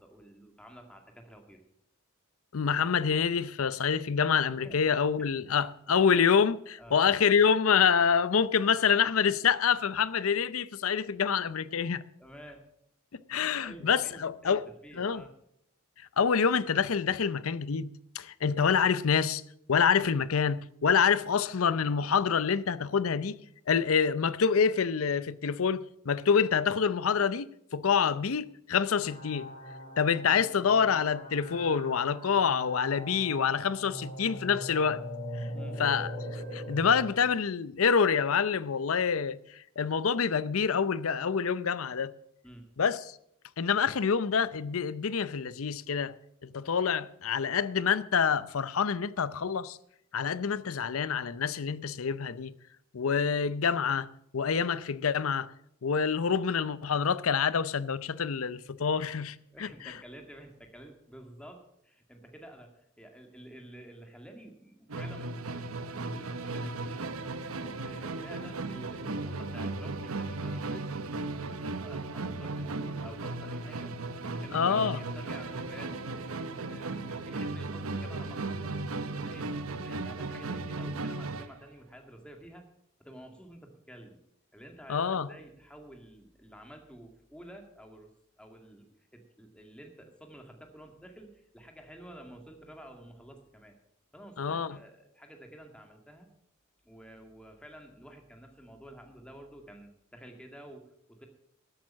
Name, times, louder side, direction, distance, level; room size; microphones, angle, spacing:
voice 1, 0.0-1.6 4.6-4.8 5.2-5.3 5.6-5.7 6.8-7.0 12.2-12.6 13.6-15.3 35.5-35.8 42.4-42.6 58.8-58.9 59.2-67.0 67.5-70.9 71.4-73.9 74.2-78.7 79.1-82.6 83.0-84.2 84.5-88.1 88.4-88.9 89.1-93.8 94.1-96.3 96.8-101.3, right 1 dB, 5° left, 2.0 m, -50 dB
voice 2, 2.5-12.0 13.3-14.6 15.0-15.2 16.2-17.9 18.1-19.4 19.7-23.4 23.7-27.5 27.7-29.5 30.0-35.0 35.8-39.4 39.8-42.1 42.8-43.0 43.6-46.1 46.4-49.8 50.1-52.5 52.9-54.1 54.3-55.5 55.8-59.3 59.6-59.7 74.5-75.0 84.9-85.3 94.4-94.8, left 6 dB, 75° left, 0.6 m, -27 dB
sound 1, 29.0-37.1, equal, 30° left, 3.3 m, -41 dB
Musical instrument, 64.9-81.6, right 3 dB, 80° right, 0.9 m, -36 dB
12.5 x 8.6 x 7.4 m
head